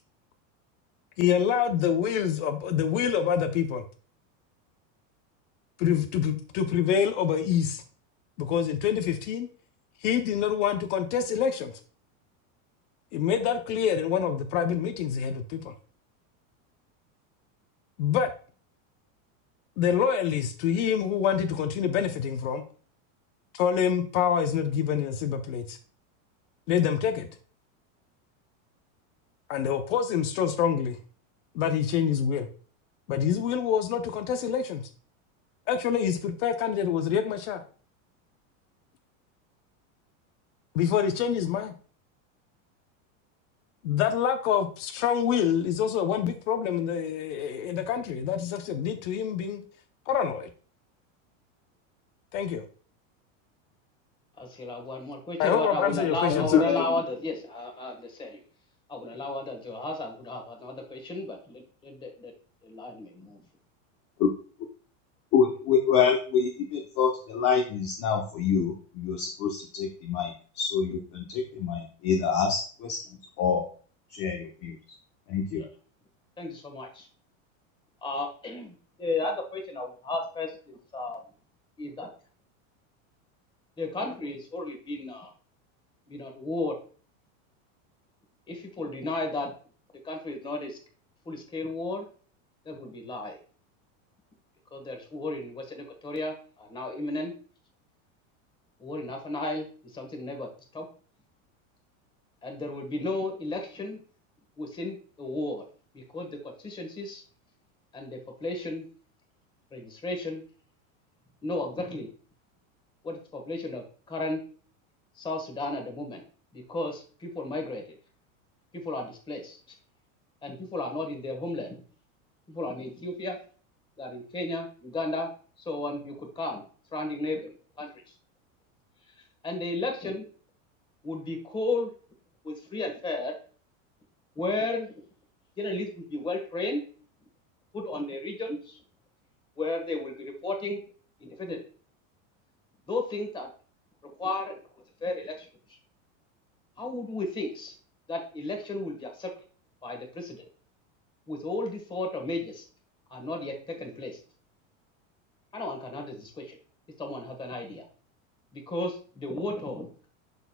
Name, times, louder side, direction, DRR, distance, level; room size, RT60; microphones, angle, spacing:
voice 1, 1.2-3.8 5.8-7.8 8.4-9.5 10.0-11.7 13.1-15.7 18.0-18.3 19.8-22.6 23.5-25.8 26.7-27.3 29.5-31.0 31.5-32.5 33.1-34.8 35.7-37.6 40.7-41.7 43.8-49.6 50.1-50.5 52.3-52.6 55.4-56.6, left 8 dB, 60° left, 8 dB, 0.8 m, -26 dB
voice 2, 54.4-58.4 58.9-62.3 62.6-63.4 75.6-75.7 76.4-77.1 78.0-81.2 81.8-82.1 83.8-85.3 86.1-86.8 88.5-89.5 90.0-90.8 91.2-92.0 92.6-93.4 94.7-97.3 98.8-99.7 99.9-100.8 102.4-104.0 104.6-105.6 105.9-107.2 107.9-108.9 109.7-110.4 111.4-112.1 113.0-114.4 115.2-116.2 116.5-118.0 118.7-119.6 120.4-121.8 122.5-123.4 124.0-125.3 125.6-126.6 126.9-127.9 129.4-130.3 131.0-131.9 132.4-133.3 134.3-134.9 135.6-136.8 137.7-138.8 139.6-140.8 141.2-141.6 142.9-143.5 144.2-144.5 145.0-145.5 146.8-147.7 148.1-149.3 149.8-150.4 151.3-152.6 153.1-154.2 155.5-156.6 157.0-157.8 158.5-160.1, left 2 dB, 10° left, 3 dB, 1.4 m, -34 dB
voice 3, 56.3-56.8 64.2-64.3 65.3-73.0 73.4-73.6 74.2-74.7 75.3-75.6, left 6 dB, 35° left, 2 dB, 0.9 m, -26 dB
11.5 x 4.1 x 2.3 m, 0.41 s
supercardioid pair, 160°, 40 cm